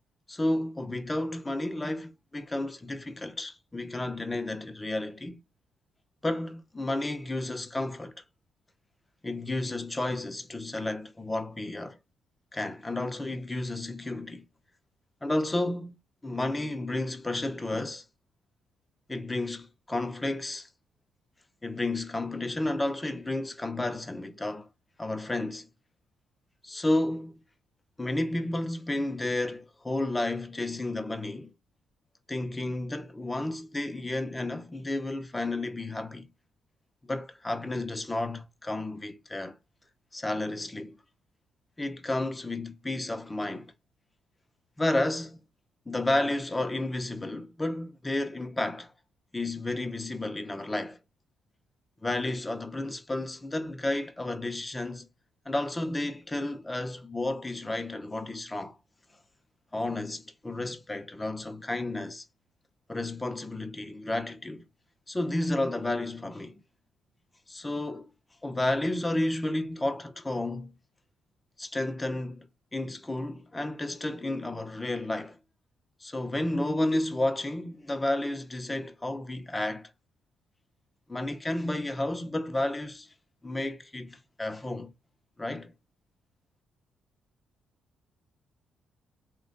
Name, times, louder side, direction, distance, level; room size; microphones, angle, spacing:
voice 1, 0.3-5.4 6.2-8.2 9.2-12.0 12.5-14.4 15.2-16.0 16.2-18.0 19.1-20.7 21.6-24.7 25.0-25.7 26.6-27.3 28.0-31.5 32.3-36.3 37.0-39.6 40.1-41.0 41.8-43.7 44.8-45.4 45.9-48.9 49.3-51.0 52.0-55.1 55.5-58.8 59.7-62.2 62.9-64.6 65.1-66.6 67.5-68.1 68.4-70.7 71.6-75.4 76.0-79.9 81.1-83.1 83.4-84.9 85.4-85.7, left 2 dB, 15° left, 0.7 m, -32 dB
3.0 x 2.3 x 3.8 m
cardioid pair, 90°, 0 cm